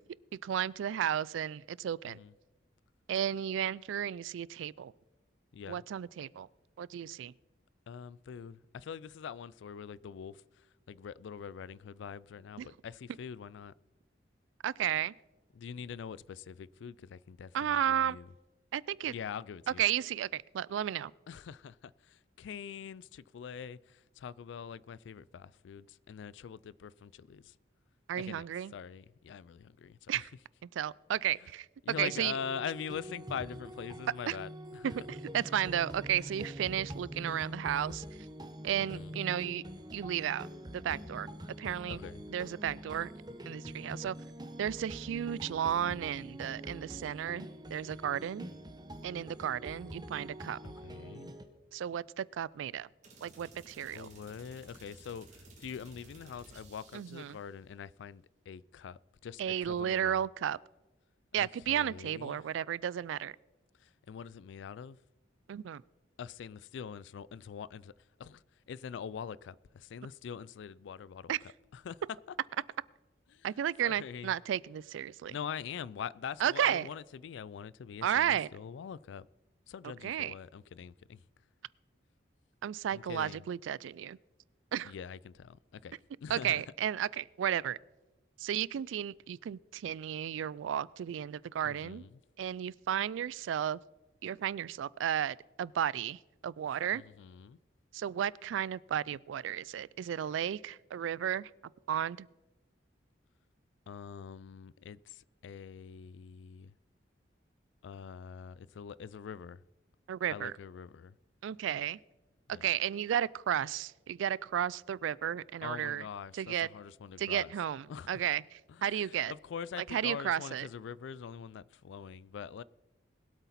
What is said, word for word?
You climb to the house and it's open. Mm-hmm. And you enter and you see a table. Yeah. What's on the table? What do you see? Um, food. I feel like this is that one story where like the wolf, like Re- Little Red Riding Hood vibes right now. But I see food. Why not? Okay. Do you need to know what specific food? Because I can definitely um, give you. I think it. Yeah, I'll give it to okay, you. Okay, you see. Okay, let, let me know. Cane's, Chick-fil-A, Taco Bell, like my favorite fast foods, and then a triple dipper from Chili's. Are you hungry? Sorry. Yeah, I'm really hungry. Sorry. I can tell. Okay. You're okay, like, so you... Uh, I mean, listing five different places. My bad. That's fine, though. Okay, so you finish looking around the house, and, you know, you, you leave out the back door. Apparently, okay. There's a back door in this treehouse. So there's a huge lawn, and uh, in the center, there's a garden. And in the garden, you find a cup. Okay. So what's the cup made of? Like, what material? What? Okay, so... You, I'm leaving the house. I walk up mm-hmm. to the garden and I find a cup. Just a, a cup literal cup. Yeah, okay. It could be on a table or whatever. It doesn't matter. And what is it made out of? Mm-hmm. A stainless steel. And it's, an, it's, a, it's, a, it's an Owala cup. A stainless steel insulated water bottle cup. I feel like you're not, not taking this seriously. No, I am. Why, that's okay. What I want it to be. I want it to be a All stainless right. steel Owala cup. So judgy okay. for what? I'm kidding. I'm kidding. I'm psychologically I'm judging you. Yeah, I can tell. Okay. okay, and okay, whatever. So you continue you continue your walk to the end of the garden, mm-hmm. and you find yourself you find yourself at a body of water. Mm-hmm. So what kind of body of water is it? Is it a lake, a river, a pond? Um, it's a uh, it's a it's a river. A river. I like a river. Okay. Okay, and you gotta cross. You gotta cross the river in oh order gosh, to get to, to get home. Okay, how do you get? Of course, I like how do you cross it? Because the river is the only one that's flowing. But let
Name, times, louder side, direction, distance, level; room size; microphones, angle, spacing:
voice 1, 0.4-2.2 3.1-4.9 5.7-6.5 6.8-7.3 12.6-12.7 14.6-15.1 17.5-18.2 18.7-19.1 19.8-21.1 28.1-28.7 30.1-30.3 30.6-31.7 32.0-32.3 34.3-34.4 34.8-38.0 38.6-39.6 39.9-40.5 40.7-41.3 41.6-42.0 42.3-43.1 43.5-44.2 44.6-47.5 47.7-48.5 49.0-50.6 51.7-52.9 53.2-54.1 56.9-57.4 59.4-60.6 61.3-63.3 65.5-65.8 71.3-71.4 73.4-75.3 76.4-76.9 78.0-78.5 79.8-80.3 82.6-84.2 84.7-84.9 86.3-87.8 88.4-92.1 92.4-93.8 94.2-97.0 97.9-101.5 101.9-102.3 110.1-110.5 111.4-112.0 112.5-116.1 116.3-116.7 117.2-118.4 118.8-119.3 119.9-120.7, right 10 dB, 90° right, 0.3 m, -33 dB
voice 2, 7.9-13.7 15.5-18.3 19.1-19.8 21.3-27.5 28.2-28.5 28.7-30.3 31.8-34.9 38.8-39.2 41.9-42.2 50.6-51.3 53.9-60.2 61.4-62.4 63.8-65.0 66.2-67.9 68.2-71.3 71.7-72.0 73.3-73.5 73.8-74.3 75.3-79.3 79.7-81.2 82.9-83.5 84.8-86.6 91.6-92.2 96.9-97.6 103.9-106.7 107.8-109.6 110.3-111.2 112.5-112.7 115.6-117.5 117.9-118.2 118.7-122.6, left 7 dB, 75° left, 0.3 m, -44 dB
sound 1, 31.9-51.4, right 1 dB, 20° right, 0.8 m, -45 dB
sound 2, 53.0-57.5, right 2 dB, 40° right, 2.4 m, -55 dB
21.5 x 8.2 x 4.1 m
head